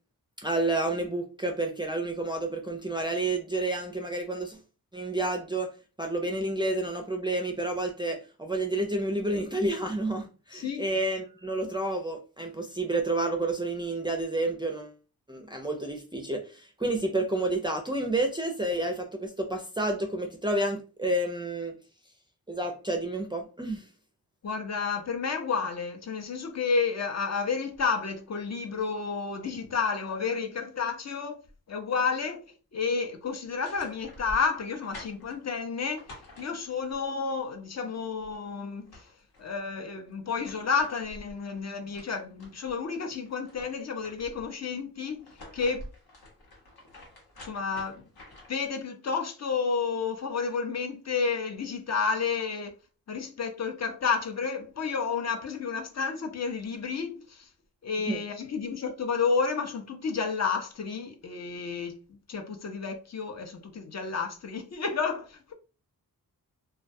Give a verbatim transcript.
al, a un ebook perché era l'unico modo per continuare a leggere, anche magari quando sono in viaggio, parlo bene l'inglese, non ho problemi, però a volte ho voglia di leggermi un libro in italiano Sì, e non lo trovo, è impossibile trovarlo quando sono in India, ad esempio, non- è molto difficile. Quindi sì, per comodità. Tu invece, se hai fatto questo passaggio, come ti trovi anche... esatto, cioè dimmi un po'. guarda, per me è uguale, cioè nel senso che eh, a- avere il tablet col libro digitale o avere il cartaceo è uguale e considerata la mia età, perché io sono una cinquantenne, io sono, diciamo, eh, un po' isolata nel- nel- nella mia, cioè sono l'unica cinquantenne, diciamo, delle mie conoscenti che insomma, vede piuttosto favorevolmente il digitale rispetto al cartaceo. Perché poi io ho una, per esempio, una stanza piena di libri e anche di un certo valore, ma sono tutti giallastri, e c'è puzza di vecchio e sono tutti giallastri.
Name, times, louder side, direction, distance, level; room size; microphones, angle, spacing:
voice 1, 0.4-4.6 4.9-5.7 6.0-14.9 15.3-21.7 22.5-23.9 58.1-58.2, right 2 dB, 15° right, 0.4 m, -30 dB
voice 2, 10.5-10.8 24.4-31.4 31.7-32.4 32.7-36.0 36.4-39.0 39.4-45.8 47.4-48.1 48.5-52.7 53.1-57.4 57.8-65.5, left 5 dB, 45° left, 0.5 m, -31 dB
sound 1, 33.4-36.9 38.4-38.5 38.7-39.6 40.1-42.7 43.1-44.5 45.1-48.7, left 1 dB, 80° left, 1.1 m, -48 dB
2.2 x 2.2 x 2.6 m
wide cardioid pair, 85°, 37 cm